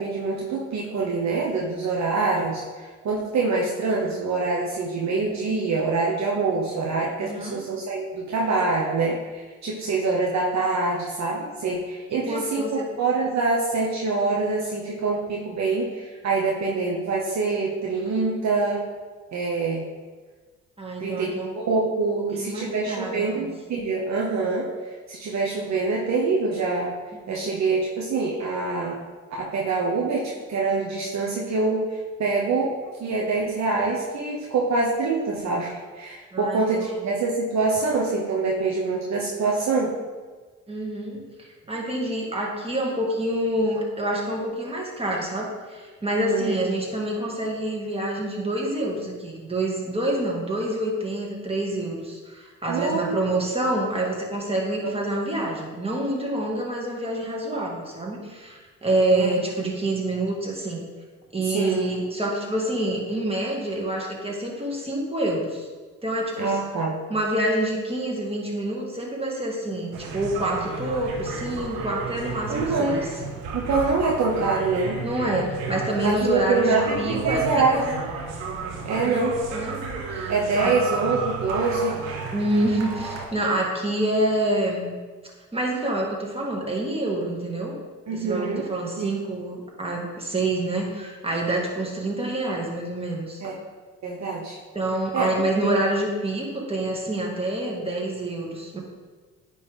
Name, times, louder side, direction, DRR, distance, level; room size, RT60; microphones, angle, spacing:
voice 1, 0.0-18.9 19.3-19.8 21.0-24.7 25.1-26.9 27.3-29.0 29.4-39.9 46.3-46.6 52.7-53.4 54.8-55.0 59.1-59.3 61.5-61.9 66.4-67.0 72.5-73.1 73.5-75.0 76.0-77.8 78.8-79.4 80.3-82.2 88.1-88.7 89.0-89.2 93.4-93.5 94.0-94.6 95.1-95.2, right 3 dB, 50° right, -2 dB, 1.0 m, -25 dB
voice 2, 7.2-7.6 12.1-12.8 20.8-21.5 22.4-23.5 27.1-27.5 36.3-37.1 40.7-60.8 61.3-65.7 66.0-66.6 67.1-73.1 75.0-78.0 79.0-79.8 80.1-80.8 82.3-85.0 85.5-87.7 88.1-93.4 94.7-98.8, right 1 dB, 15° right, -2 dB, 1.9 m, -27 dB
sound 1, 69.9-83.3, right 4 dB, 80° right, 0.9 m, -33 dB
9.6 x 3.3 x 3.5 m, 1.4 s
hypercardioid pair, 50°, 35 cm